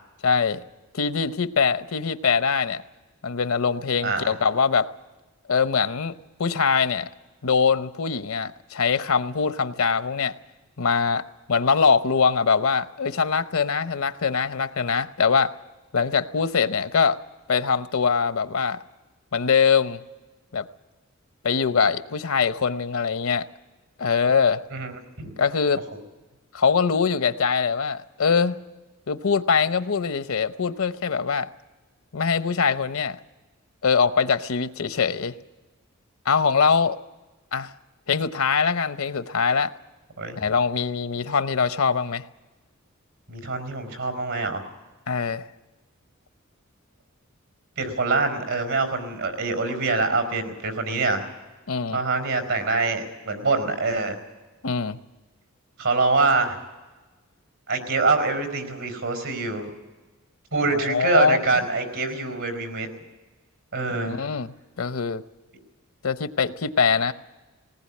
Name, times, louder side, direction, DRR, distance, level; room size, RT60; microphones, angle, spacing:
voice 1, 0.2-0.6 0.9-2.8 3.2-4.9 5.5-6.1 6.4-7.1 7.4-10.3 10.8-11.2 11.5-15.5 15.9-17.2 17.5-18.8 19.3-20.0 20.5-20.7 21.4-23.5 24.0-24.6 25.4-25.8 26.5-28.6 29.1-31.5 32.1-33.2 33.8-35.3 36.3-37.0 37.5-37.7 38.1-39.7 40.4-42.2 45.1-45.5 51.7-52.0 54.6-55.0 60.7-61.4 63.9-65.2 66.0-67.1, left 5 dB, 80° left, 12 dB, 0.8 m, -23 dB
voice 2, 40.2-40.5 43.3-44.7 47.8-51.2 51.9-54.2 55.8-56.6 57.7-59.6 60.5-62.9 63.7-64.2, right 3 dB, 85° right, 6 dB, 4.6 m, -24 dB
20.0 x 19.0 x 8.5 m, 1.2 s
head